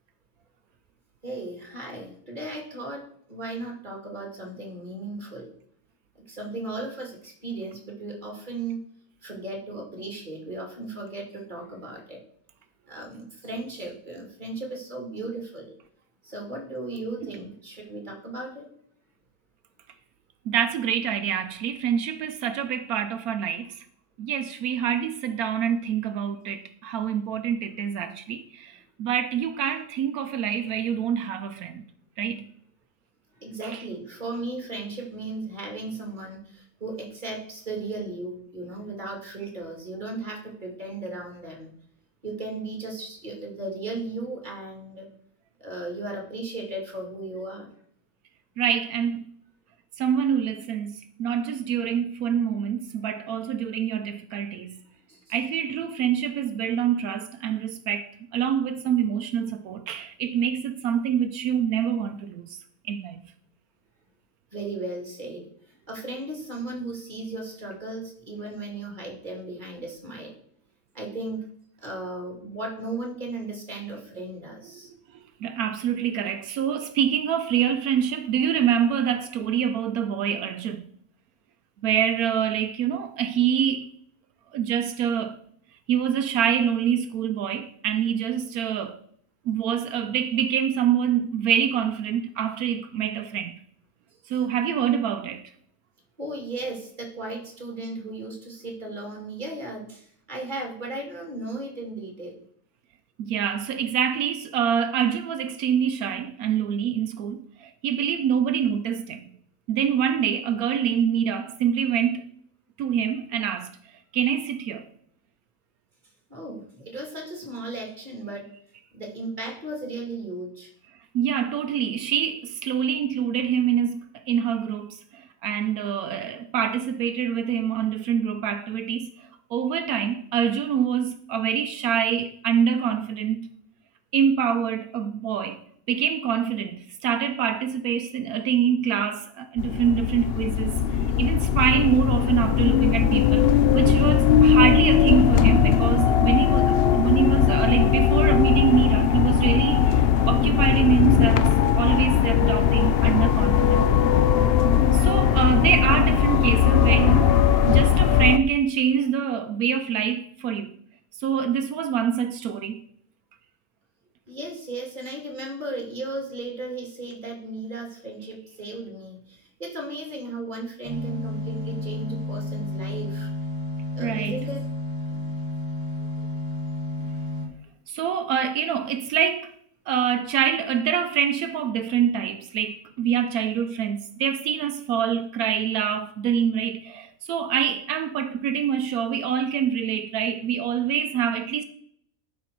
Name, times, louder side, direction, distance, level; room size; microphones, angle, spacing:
voice 1, 1.2-5.5 6.3-8.8 9.2-12.2 12.9-15.7 16.2-18.7 33.4-41.7 42.2-45.1 45.6-47.7 55.1-55.3 64.5-70.3 70.9-71.5 71.8-74.9 96.2-102.4 116.3-118.5 118.9-120.7 164.3-173.3 173.9-174.7 175.1-175.3, right 2 dB, 30° right, 2.2 m, -36 dB
voice 2, 20.5-23.8 24.2-31.8 32.2-32.5 33.6-33.8 48.6-49.2 50.0-54.8 55.3-62.6 62.8-63.2 75.1-80.9 81.8-83.9 84.5-85.4 85.9-89.0 89.5-93.6 94.3-95.5 103.2-109.3 109.7-112.3 112.8-113.8 114.1-114.9 121.1-133.5 134.1-135.6 135.9-153.9 154.9-157.4 157.7-160.7 161.1-162.9 174.0-174.4 177.9-179.5 179.9-191.6, right 8 dB, 85° right, 1.1 m, -25 dB
sound 1, 139.6-158.4, left 9 dB, 65° left, 0.6 m, -19 dB
sound 2, 170.8-177.4, left 1 dB, 15° right, 2.8 m, -31 dB
12.0 x 5.1 x 4.5 m
omnidirectional pair, 1.5 m